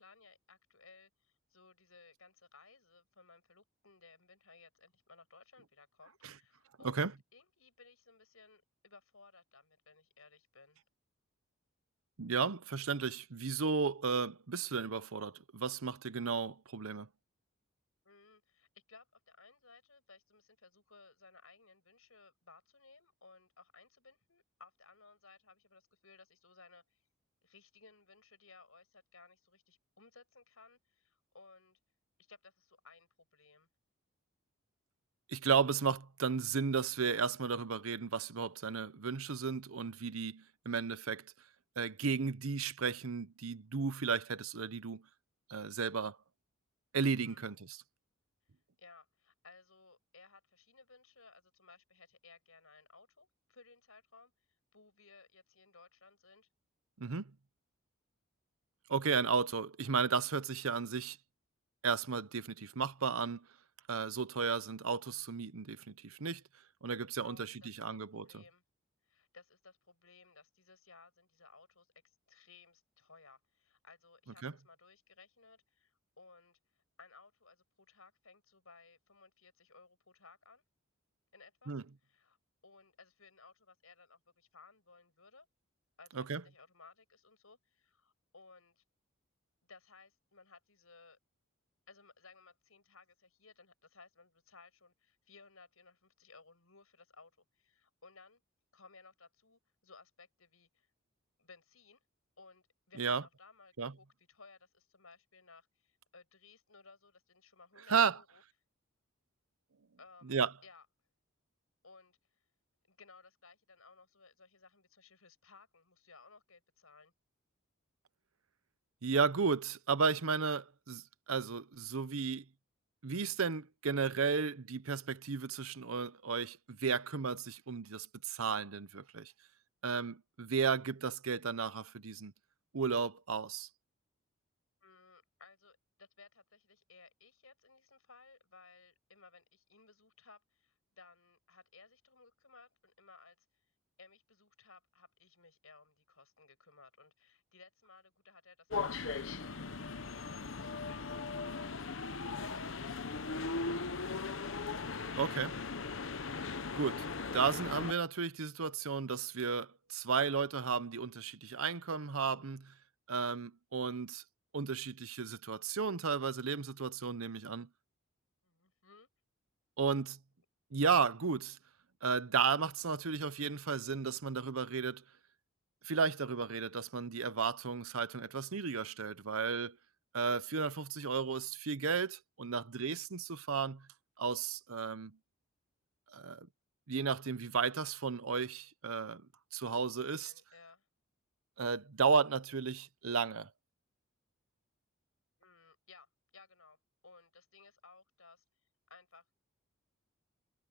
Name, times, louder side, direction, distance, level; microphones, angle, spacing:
voice 1, 0.0-10.8 18.0-27.0 27.4-31.8 32.3-33.7 47.2-47.5 48.8-54.3 54.7-56.5 67.2-68.6 69.1-76.6 77.0-80.6 81.3-81.8 82.0-82.4 82.6-85.5 86.0-88.8 89.6-91.2 91.9-98.4 98.7-100.9 101.4-102.0 102.4-108.4 110.0-110.9 111.8-112.2 112.9-117.1 134.8-143.5 144.0-151.6 152.4-154.4 155.1-156.1 168.4-169.1 190.0-190.9 195.4-196.8 197.0-198.4 198.9-199.3, left 4 dB, 85° left, 7.3 m, -60 dB
voice 2, 12.2-17.1 35.3-41.2 41.8-45.0 45.5-46.2 46.9-47.8 57.0-57.3 58.9-61.2 61.8-63.5 63.9-66.4 66.8-68.4 74.4-74.5 81.7-81.8 86.2-86.4 103.0-103.2 103.8-103.9 107.9-108.2 110.3-110.5 119.0-121.0 121.3-122.4 123.0-129.3 129.8-132.3 132.7-133.7 155.2-155.5 156.8-157.1 157.3-162.7 163.1-164.2 164.5-167.7 169.8-170.2 170.7-171.6 172.0-175.0 175.8-179.8 180.1-183.8 184.2-185.1 186.1-186.5 186.9-189.3 189.5-190.3 191.6-193.5, right 5 dB, 90° right, 0.8 m, -34 dB
sound 1, 148.7-157.9, left 4 dB, 65° left, 0.9 m, -38 dB
head